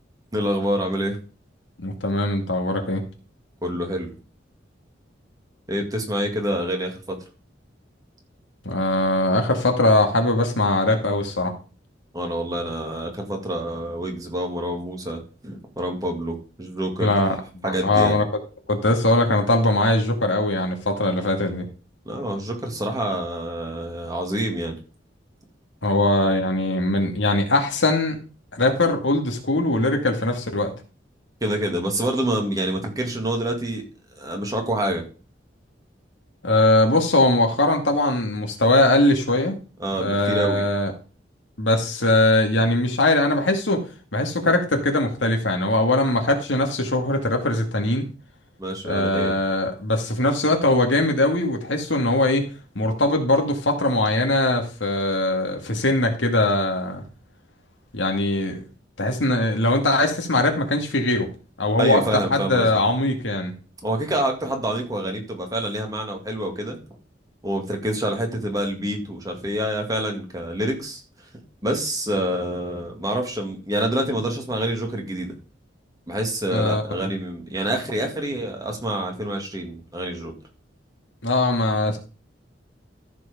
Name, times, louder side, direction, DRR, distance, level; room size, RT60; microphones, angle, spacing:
voice 1, 0.3-1.2 3.6-4.1 5.7-7.2 12.1-17.1 17.6-18.2 22.1-24.7 31.4-33.9 34.2-35.0 39.8-40.7 48.6-49.3 61.8-62.7 63.8-66.8 67.4-71.0 71.6-75.3 76.1-80.3, right 1 dB, 20° right, 2 dB, 2.3 m, -27 dB
voice 2, 1.8-3.0 8.6-11.5 17.0-18.2 18.7-21.7 25.8-28.2 28.5-30.7 36.4-39.6 40.0-40.9 41.6-43.8 44.1-48.0 48.9-52.5 52.8-57.0 57.9-58.6 59.0-61.3 61.6-63.5 76.5-77.1 81.2-82.0, left 2 dB, 90° left, 4 dB, 2.1 m, -21 dB
14.0 x 4.7 x 5.2 m, 0.35 s
head